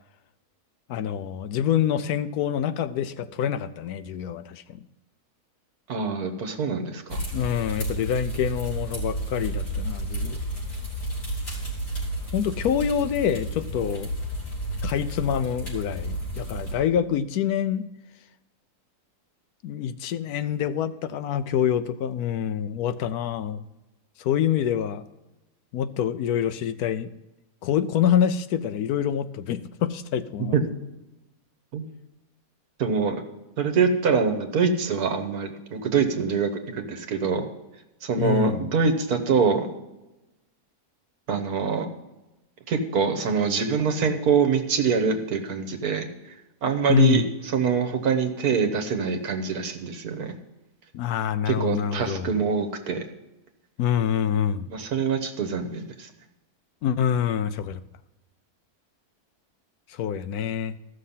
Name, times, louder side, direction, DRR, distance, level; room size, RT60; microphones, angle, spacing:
voice 1, 0.9-4.8 7.3-10.4 12.3-14.1 14.8-17.9 19.6-23.6 24.2-25.0 25.7-27.1 27.6-30.6 38.2-38.6 46.9-47.3 50.9-52.3 53.8-54.7 56.8-57.8 59.9-60.7, left 9 dB, 75° left, 12 dB, 1.1 m, -26 dB
voice 2, 5.9-7.2 30.5-30.6 31.7-31.8 32.8-33.2 33.6-37.5 38.0-39.7 41.3-41.9 42.7-46.1 46.6-47.2 47.5-50.3 51.5-53.0 54.7-56.1, right 5 dB, 70° right, 5 dB, 1.7 m, -24 dB
sound 1, 7.1-16.8, right 1 dB, 55° left, 4.6 m, -31 dB
14.5 x 6.5 x 5.6 m, 0.99 s
omnidirectional pair, 1.7 m